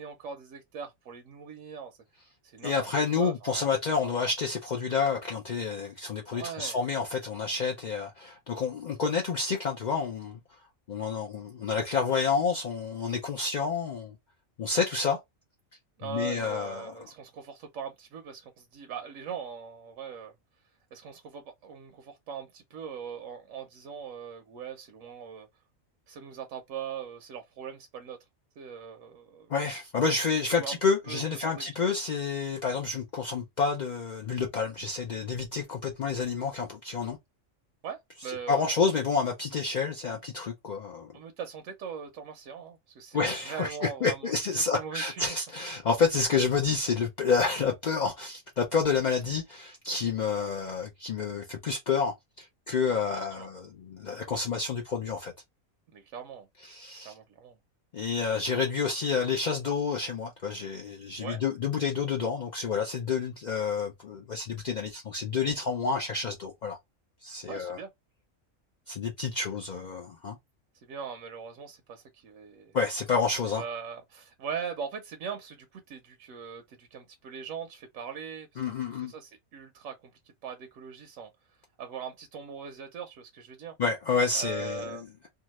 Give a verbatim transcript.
encore des hectares pour les nourrir. Et après, nous, consommateurs, on doit acheter ces produits-là, clienté, euh, qui sont des produits ouais. transformés, en fait, on achète. Et, euh, donc, on, on connaît tout le cycle, hein, tu vois, on, on, on, on a la clairvoyance, on, on est conscient, on, on sait tout ça. Ah, mais euh... est-ce qu'on se conforte pas un petit peu parce qu'on se dit, bah, les gens, en vrai, euh, est-ce qu'on se conforte pas, on conforte pas un petit peu euh, en, en disant, euh, ouais, c'est loin, euh, ça nous atteint pas, euh, c'est leur problème, c'est pas le nôtre. Euh, ouais, ah bah, je fais, je fais un petit peu, j'essaie de faire un petit peu. C'est, par exemple, je ne consomme pas de- d'huile de palme. J'essaie de- d'éviter complètement les aliments qui en, qui en ont. Ouais, C'est pas bah, grand-chose, mais bon, à ma petite échelle, c'est un petit truc, quoi. mais ta santé, t'en t'en remercie, hein, parce que c'est Ouais, vraiment, vraiment, c'est c'est ça. mauvais cul. En fait, c'est ce que je me dis, c'est le- la, la peur, la peur de la maladie qui me, qui me fait plus peur que euh, la, la consommation du produit, en fait. Mais clairement, clairement, clairement. Et euh, j'ai réduit aussi euh, les chasses d'eau chez moi. Tu vois, j'ai j'ai mis Ouais, deux, deux bouteilles d'eau dedans, donc c'est voilà, c'est deux, litres, euh, ouais, c'est des bouteilles d'un litre, donc c'est deux litres en moins à chaque chasse d'eau. Voilà, c'est ouais, c'est euh, bien. c'est des petites choses, euh, hein. C'est bien, hein, malheureusement, c'est pas ça qui va. Ouais, c'est pas grand-chose, hein. Bah, ouais, bah en fait, c'est bien parce que du coup, t'éduques euh, t'éduques un petit peu les gens, tu fais parler. Parce Hum, que, hum, parce que hum. ça, c'est ultra compliqué de parler d'écologie sans avoir un petit ton moralisateur, tu vois ce que je veux dire? Ouais, ouais, ouais, c'est Euh,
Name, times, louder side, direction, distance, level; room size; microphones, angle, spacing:
voice 1, 0.0-2.0 2.4-2.9 3.1-3.7 4.0-4.2 6.3-6.8 16.0-20.3 20.9-25.5 26.1-28.2 28.6-29.5 30.6-30.8 31.1-31.9 37.8-38.8 41.1-44.4 44.7-45.2 52.9-53.5 55.9-56.5 57.0-57.6 61.2-61.4 67.5-67.9 70.8-72.8 73.4-80.1 80.4-83.7 84.3-85.0, right 6 dB, 75° right, 1.0 m, -41 dB
voice 2, 2.6-10.4 10.9-14.1 14.6-15.2 16.0-17.1 29.5-37.2 38.5-41.1 43.1-55.3 56.6-57.1 57.9-66.8 67.2-67.8 68.9-70.4 72.7-73.6 78.6-79.1 83.8-85.1, left 5 dB, 60° left, 0.4 m, -29 dB
2.8 x 2.4 x 2.9 m
omnidirectional pair, 1.4 m